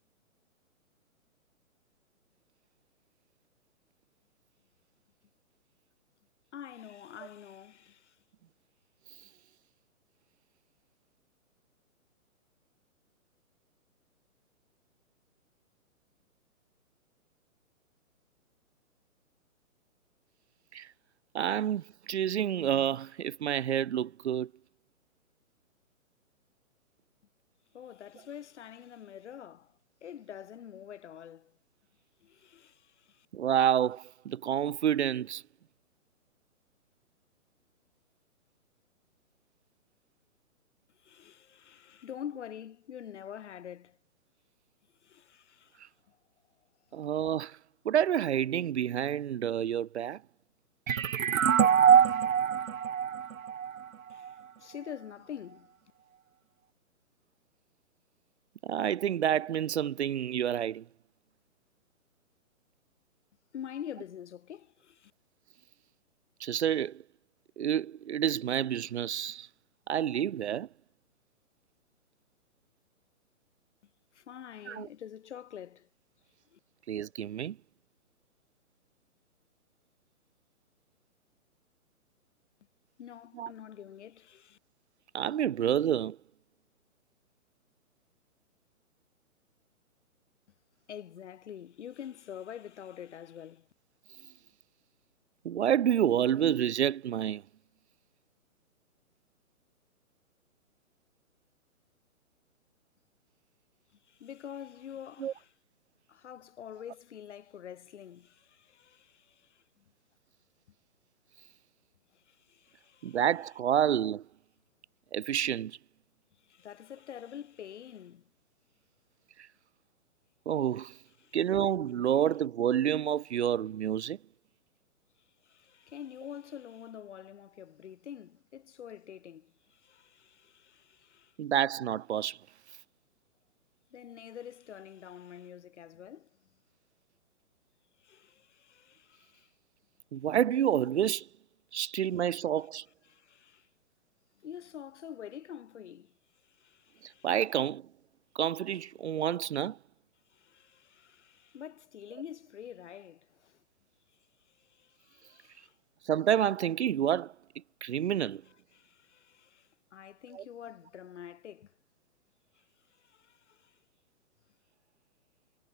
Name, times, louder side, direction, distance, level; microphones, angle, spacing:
voice 1, 6.5-8.2 27.7-29.8 30.0-31.6 32.2-33.3 41.0-44.0 45.0-45.8 46.1-46.2 54.1-55.7 63.5-65.1 74.1-75.9 76.5-76.6 83.0-84.6 90.9-93.7 104.1-105.5 106.1-109.6 112.1-113.2 116.4-118.3 121.2-121.4 125.4-131.3 133.9-136.3 138.0-139.5 143.1-143.7 144.4-146.1 146.5-147.3 150.3-153.6 154.6-155.7 158.7-161.7 162.6-162.7 163.0-163.8, left 9 dB, 55° left, 7.3 m, -46 dB
voice 2, 21.3-24.5 33.3-35.4 46.9-47.6 47.8-50.2 58.6-60.8 66.4-67.0 67.6-69.5 69.9-70.7 74.7-74.9 76.9-77.6 83.3-83.5 85.1-86.2 95.4-97.4 105.2-105.3 113.0-114.2 115.1-115.8 120.5-121.0 121.3-124.2 131.4-132.4 140.1-141.3 141.7-142.8 147.0-147.9 148.3-149.8 156.0-157.3 157.8-158.4 160.3-160.4, right 10 dB, 50° right, 2.7 m, -29 dB
sound 1, 50.9-54.3, right 8 dB, 65° right, 2.1 m, -24 dB
hypercardioid pair, 150°, 42 cm